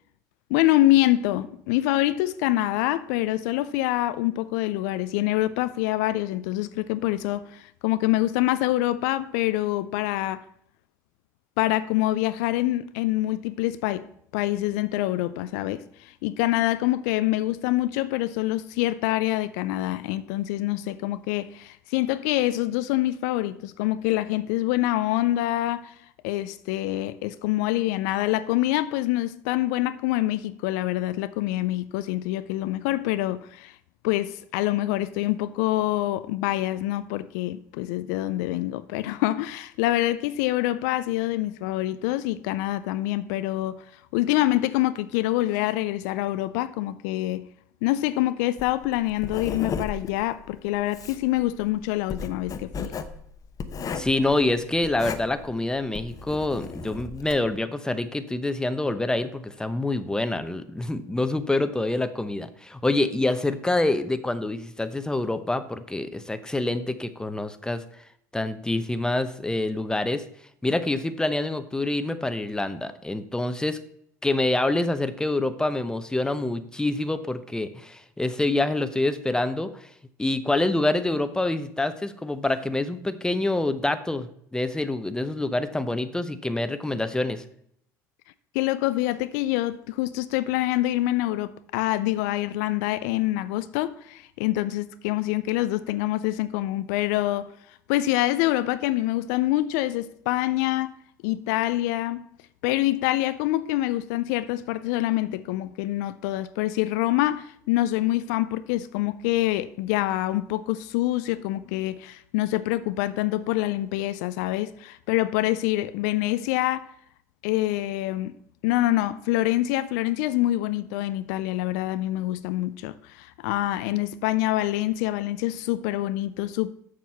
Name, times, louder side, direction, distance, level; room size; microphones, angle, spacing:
voice 1, 0.5-10.4 11.6-14.1 14.3-25.9 26.2-33.8 34.0-43.8 44.1-47.5 47.8-52.9 88.5-97.5 97.9-101.0 101.2-102.2 102.6-116.9 117.4-118.3 118.6-126.7, left 16 dB, 70° left, 0.4 m, -25 dB
Writing, 48.6-57.5, left 5 dB, 40° left, 0.9 m, -36 dB
voice 2, 53.9-67.8 68.3-70.2 70.6-73.8 74.2-79.9 80.2-87.4, left 2 dB, 10° left, 0.8 m, -26 dB
7.3 x 6.2 x 5.7 m
hypercardioid pair, 70°, 9 cm